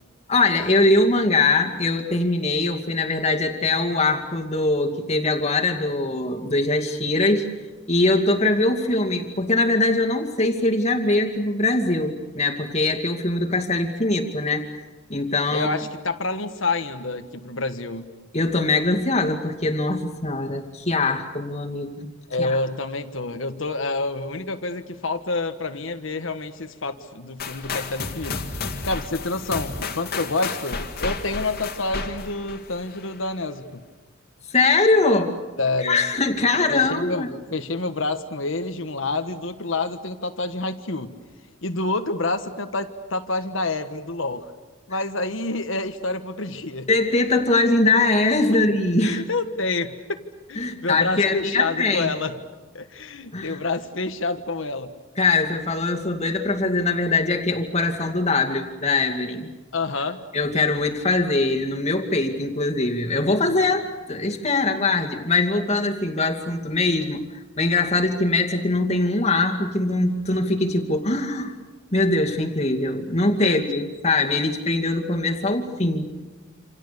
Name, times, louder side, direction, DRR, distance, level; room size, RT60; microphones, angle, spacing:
voice 1, 0.3-7.5 7.9-14.7 15.1-15.7 18.3-22.1 22.4-22.6 34.5-35.3 35.8-37.3 46.9-49.2 50.6-52.1 53.3-53.6 55.2-59.5 60.3-67.3 67.6-71.5 71.9-76.1, left 2 dB, 30° left, 2 dB, 2.4 m, -22 dB
voice 2, 15.5-18.1 22.3-28.4 28.8-33.8 35.6-36.0 36.7-41.1 41.6-44.5 44.9-46.9 47.3-47.4 49.0-50.2 50.5-52.3 52.7-54.9 59.7-60.2 73.4-73.6, left 3 dB, 70° left, 8 dB, 1.5 m, -28 dB
sound 1, 27.4-33.2, left 4 dB, 50° left, 2.2 m, -32 dB
28.0 x 28.0 x 6.9 m, 1.3 s
head